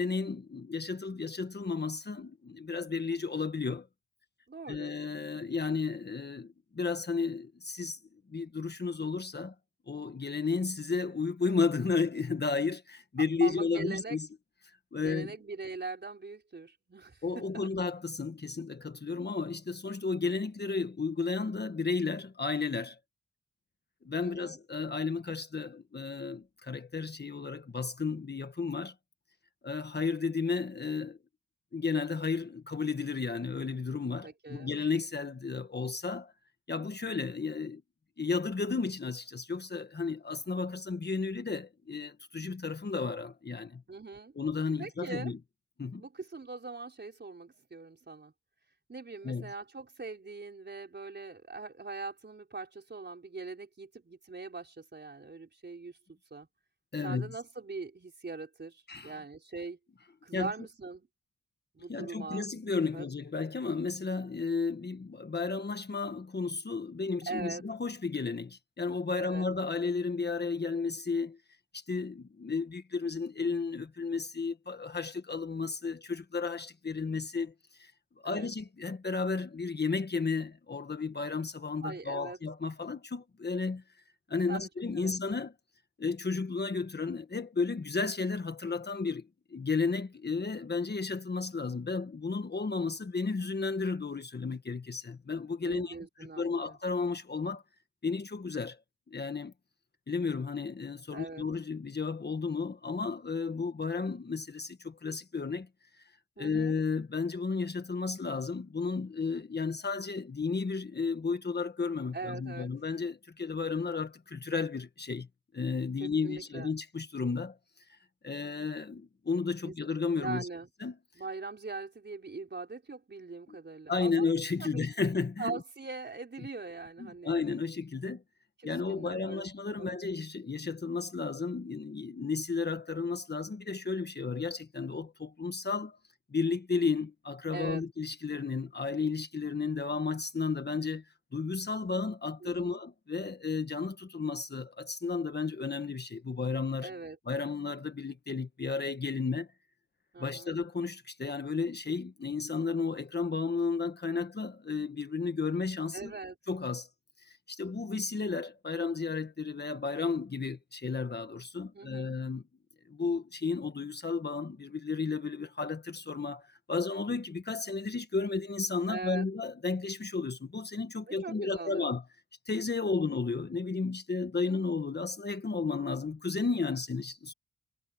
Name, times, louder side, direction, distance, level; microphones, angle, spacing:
voice 1, 0.0-3.9 4.7-8.0 8.3-9.5 9.9-14.3 14.9-15.3 17.2-23.0 24.0-28.9 29.6-31.2 31.7-36.3 36.7-37.8 38.2-43.8 44.4-45.4 45.8-46.0 49.2-49.5 56.9-57.3 58.9-59.2 60.3-60.5 61.9-71.4 71.7-77.9 78.2-83.8 84.3-85.5 86.0-95.9 96.4-97.6 98.0-98.8 99.1-99.5 100.1-105.7 106.4-115.3 115.5-117.6 118.2-120.5 120.8-120.9 123.5-123.6 123.9-125.6 127.0-128.2 128.6-136.0 136.3-141.0 141.3-146.9 147.3-149.5 150.2-156.1 156.5-156.9 157.2-162.4 162.9-172.0 172.5-177.3, left 4 dB, 35° left, 1.4 m, -33 dB
voice 2, 4.5-5.0 13.4-14.2 15.0-17.7 24.2-24.6 34.2-34.7 43.9-44.3 44.8-45.3 46.0-48.3 48.9-56.5 57.0-59.8 60.2-61.1 61.7-62.5 62.9-63.1 67.3-67.6 69.2-69.5 78.2-78.5 81.8-82.4 84.5-84.7 84.9-85.2 95.6-96.8 101.1-101.4 106.4-106.8 112.1-112.7 116.0-116.7 119.6-119.8 120.2-120.7 121.1-124.3 124.6-124.8 125.4-127.4 128.6-129.4 129.8-130.0 137.5-137.8 142.4-142.8 146.8-147.2 150.1-150.5 155.9-156.3 161.7-162.2 168.9-169.2 171.1-171.9 172.8-172.9, right 3 dB, 35° right, 4.8 m, -41 dB
wide cardioid pair, 125°, 29 cm